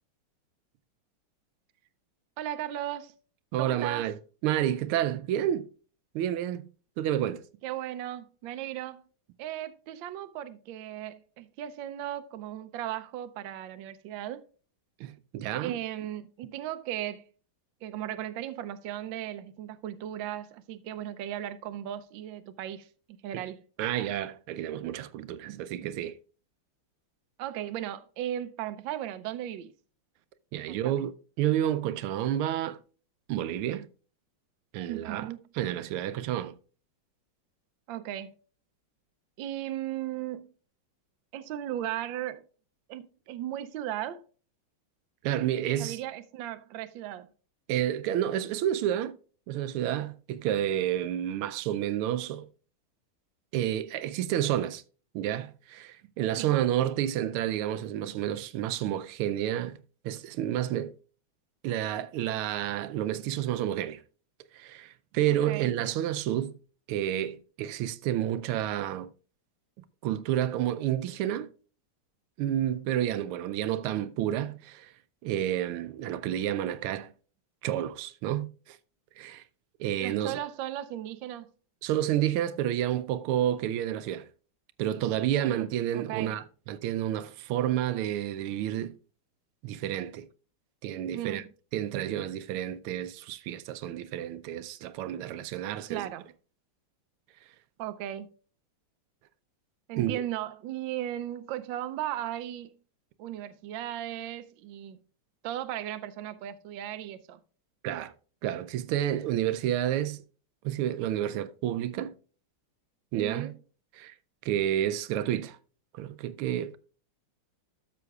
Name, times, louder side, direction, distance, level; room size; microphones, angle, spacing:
voice 1, 2.4-3.1 3.6-4.1 7.6-9.0 9.4-14.4 15.6-17.2 17.8-22.9 23.2-23.6 27.4-29.7 30.7-31.0 34.9-35.4 37.9-38.3 39.4-40.5 41.3-42.4 42.9-44.2 45.8-47.3 56.4-56.5 65.3-65.7 80.0-81.5 85.5-85.7 85.9-86.4 91.1-91.5 95.9-96.3 97.8-98.3 99.9-102.8 103.2-105.0 105.4-107.4 113.1-113.5, right 12 dB, 70° right, 1.3 m, -36 dB
voice 2, 3.5-4.1 4.4-5.7 6.1-6.6 7.0-7.4 15.0-15.8 23.8-26.2 30.5-31.1 31.4-32.8 33.3-33.9 34.7-36.5 45.2-46.0 47.7-49.2 49.5-52.5 53.5-54.8 55.1-60.9 61.6-64.0 64.5-66.5 66.9-69.1 70.0-71.5 72.4-74.9 75.2-77.1 77.6-78.8 79.2-79.4 79.8-80.4 81.8-84.3 84.8-88.9 89.6-90.3 90.8-91.4 91.7-96.1 100.0-100.2 107.8-108.1 108.4-110.2 110.6-112.1 113.1-113.5 114.0-114.1 114.4-115.6 115.9-116.8, right 11 dB, 90° right, 1.5 m, -30 dB
12.5 x 6.8 x 2.3 m
omnidirectional pair, 2.3 m